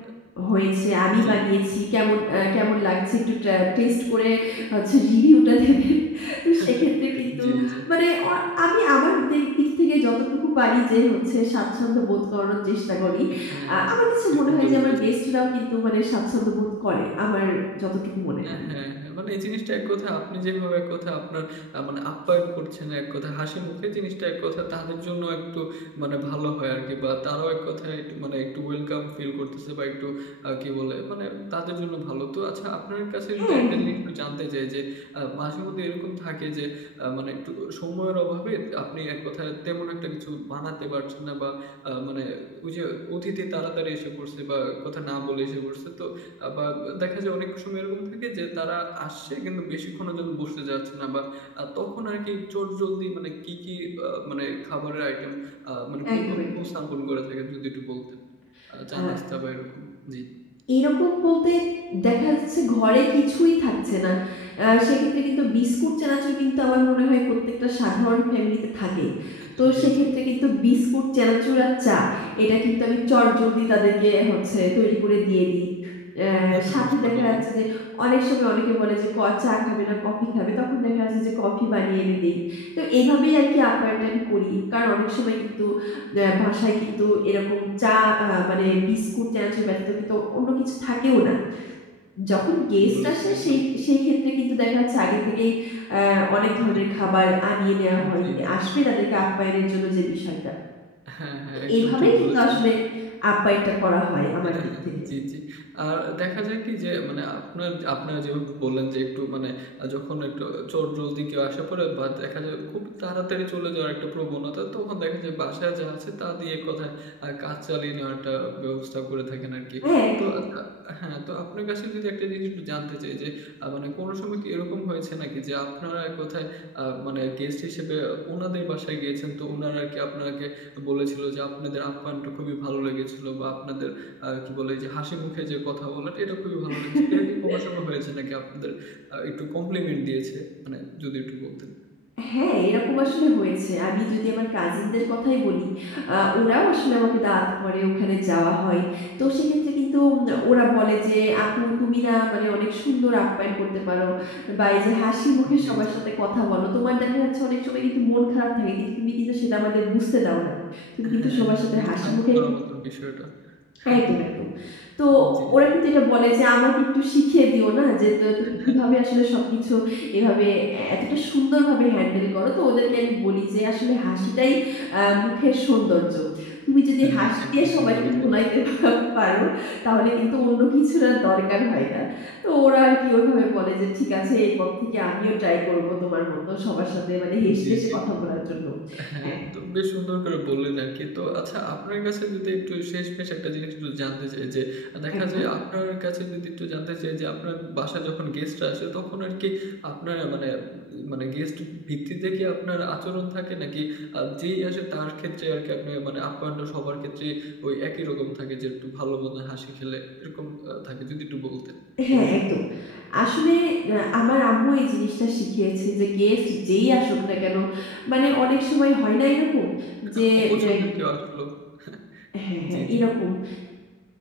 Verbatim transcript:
হয়েছে, আমি বানিয়েছি। কেমন আ কেমন লাগছে একটু ট্রা টেস্ট করে হচ্ছে রিভিউটা দেবেন। তো সেক্ষেত্রে কিন্তু জি, জি। মানে অ আমি আমার দিক দিক থেকে যতটুকু পারি যে হচ্ছে স্বাচ্ছন্দ্য বোধ করানোর চেষ্টা করি। আ হ্যাঁ, আমার কাছে মনে হয় যে একদমই আমার ঠিক। গেস্টরাও কিন্তু মানে স্বাচ্ছন্দ্য বোধ করে। আমার যতটুকু মনে হ্যাঁ, হয়। হ্যাঁ, হ্যাঁ। মানে এই জিনিসটা এক কথায় আপনি যেভাবে এক কথায় আপনার আ মানে আপ্যায়ন করছেন এক কথায় হাসি মুখে জিনিসটা এক কথায় তাদের জন্য একটু মানে ভালো হয় আরকি বা তারাও এক কথায় একটু মানে একটু ওয়েলকাম ফিল করতেছে বা একটু আ কি বলে মানে তাদের জন্য ভালো। তো আচ্ছা আপনার কাছে যদি হ্যাঁ, একটা একদম। জিনিস একটু জানতে চাই যে আ মাঝেমধ্যে এরকম থাকে যে আ মানে একটু সময়ের অভাবে আপনি এক কথায় তেমন একটা কিছু বানাতে পারছেন না বা আ মানে ওই যে অতিথি তাড়াতাড়ি এসে পড়ছে বা কথা না বলে এসে পড়ছে। তো আ বা দেখা যায় অনেক সময় এরকম থাকে যে তারা আসছে কিন্তু বেশিক্ষণের জন্য বসতে চাচ্ছে না বা আ তখন আরকি চটজলদি মানে কি, কি আ মানে খাবারের আইটেম আ মানে কোন, একদম, কোন একদম। উপস্থাপন করে থাকেন যদি একটু বলতেন? আ চা আ নাস্তা বা এরকম? জি। এরকম বলতে দেখা যাচ্ছে ঘরে কিছুই থাকছে না। আ সেক্ষেত্রে কিন্তু বিস্কুট চানাচুর কিন্তু আমার মনে হয় প্রত্যেকটা সাধারণ ফ্যামিলিতে থাকে। তো জি, জি। সেক্ষেত্রে কিন্তু বিস্কুট, চানাচুর আর চা এটা কিন্তু আমি চটজলদি তাদেরকে হচ্ছে তৈরি করে দিয়ে দিই। অ্যা সাথে দেখা আসলেই। যাচ্ছে যে অনেক সময় অনেকে বলে যে ক চা খাবে না কফি খাবে। তখন দেখা যাচ্ছে যে কফি বানিয়ে এনে দেই। তো এভাবেই আরকি আপ্যায়নটা আমি করি। কারণ অনেক সময় কিন্তু অ্যা বাসায় কিন্তু এরকম চা আ মানে বিস্কুট, চানাচুর ব্যতীত কিন্তু অন্য কিছু থাকেও না। যখন গেস্ট বলেছেন আসে একদম। সেই সেই ক্ষেত্রে কিন্তু দেখা যাচ্ছে আগে থেকেই অ্যা অনেক ধরনের খাবার আনিয়ে নেওয়া হয়। জি, জি। আসবে তাদেরকে আপ্যায়নের জন্য যে বিষয়টা। হ্যাঁ, হ্যাঁ, তো একদম ঠিক এভাবেই কিন্তু বলেছেন। আসলে আপ্যায়নটা করা হয় আমার দিক থেকে। জি, জি। আর দেখা যায় কি যে মানে আপনার আপনারা যেভাবে বললেন যে একটু মানে আ যখন একটু চটজলদি কেউ আসে পড়ে বা দেখা যায় খুব তাড়াতাড়ি চলে যাওয়ার একটা প্রবণতা, তখন দেখা যায় বাসায় যা আছে তা দিয়ে এক কথায় আ কাজ চালিয়ে নেওয়ার একটা ব্যবস্থা করে থাকেন আরকি। হ্যাঁ, তো একদম। আচ্ছা হ্যাঁ, তো আপনার কাছে যদি একটা জিনিস একটু জানতে চাই যে আ মানে কোন সময় কি এরকম হয়েছে নাকি যে আপনারা এক কথায় আ মানে গেস্ট হিসেবে উনাদের বাসায় গিয়েছেন, তো উনারা আরকি আপনাকে বলেছিল যে আপনাদের আপ্যায়নটা খুবই ভালো লেগেছিল বা আপনাদের আ কি বলে যে হাসি মুখে যে কথা বলাটা এটা খুবই ভালো লেগেছে। এটা কি কোন সময় হয়েছে নাকি আপনাদের আ একটু কমপ্লিমেন্ট দিয়েছে? মানে যদি একটু বলতেন। হ্যাঁ, এরকম আসলে হয়েছে। আমি যদি আমার কাজিনদের কথাই বলি, আ ওরাও আসলে আমাকে দাওয়াত করে, ওখানে যাওয়া হয়। তো সেক্ষেত্রে কিন্তু উম ওরা বলে যে, "আপু তুমি না মানে অনেক সুন্দর আপ্যায়ন করতে পারো বা এই যে হাসি মুখে জি, সবার জি। সাথে কথা বলো। তোমার দেখা যাচ্ছে অনেক সময় কিন্তু মন খারাপ থাকে কিন্তু তুমি কিন্তু সেটা আমাদের বুঝতে দাও না। তুমি কিন্তু হ্যাঁ, সবার সাথে এটা হাসি কাজ মুখে" করার মতন বিষয়টা। একদম, একদম। তো জি। ওরা কিন্তু এটা বলে যে, "আমাকে একটু শিখিয়ে দিও না যে ত তুমি কিভাবে আসলে সবকিছু এভাবে এ এতটা সুন্দরভাবে হ্যান্ডেল করো।" তো ওদেরকে আমি বলি যে, "আসলে হাসিটাই আ মুখের সৌন্দর্য। তুমি যদি হ্যাঁ, হাসি দিয়ে একদম ঠিক সবাইকে বলেছেন। ভুলাইতে পা পারো তাহলে কিন্তু অন্য কিছুর আর দরকার হয় না।" তো ওরা আরকি ওইভাবে বলে যে, "ঠিক আছে এরপর থেকে আমিও ট্রাই করব তোমার মতো সবার সাথে মানে হেসে, জি, হেসে জি। কথা বলার জন্য।" হ্যাঁ, হ্যাঁ। তো বেশ সুন্দর করে বললেন আরকি। তো আচ্ছা আপনার কাছে যদি একটু শেষমেশ একটা জিনিস একটু জানতে চাই যে, দেখা যায় একদম। আপনার কাছে যদি একটু জানতে চাই যে, আপনার বাসায় যখন গেস্টরা আসে তখন আরকি আপনার মানে মানে গেস্ট ভিত্তিতে কি আপনার আচরণ থাকে? নাকি আ যেই আসে তার ক্ষেত্রে আরকি আপনি মানে আপ্যায়নটা সবার ক্ষেত্রেই ওই একই রকম থাকে যে, একটু ভালো মতো হাসি খেলে এরকম আ থাকে? যদি একটু বলতেন হ্যাঁ, প্লিজ। একদম। আসলে আ আমার আম্মু এই জিনিসটা শিখিয়েছে যে গেস্ট যেই আসুক না কেন, মানে অনেক সময় হয় না এরকম? আ যে এ অপছন্দের কেউ আসলো। হ্যাঁ, জি, হ্যাঁ, জি। এরকম।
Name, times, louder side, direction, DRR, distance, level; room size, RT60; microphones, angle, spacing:
voice 1, 0.4-18.7 33.4-33.9 56.0-56.7 58.9-59.1 60.7-61.6 61.9-91.7 92.2-100.5 101.5-102.8 103.2-104.9 119.8-120.3 136.7-137.2 137.4-137.6 142.2-162.4 163.9-189.5 195.1-195.4 212.0-220.8 222.3-223.6, left 1 dB, 60° left, -2 dB, 0.6 m, -21 dB
voice 2, 6.5-6.8 7.3-7.8 13.5-14.0 14.5-15.2 18.4-58.2 58.7-60.3 69.4-70.1 76.5-77.4 92.8-93.6 97.9-98.6 101.1-102.6 104.5-119.8 120.2-141.7 155.5-156.0 161.0-164.0 165.2-165.6 168.6-168.7 177.0-178.3 187.5-188.0 188.9-211.8 212.1-212.5 220.1-221.5 221.8-222.3 222.6-223.0, right 2 dB, 65° right, 6 dB, 0.6 m, -30 dB
9.6 x 3.7 x 4.3 m, 1.3 s
head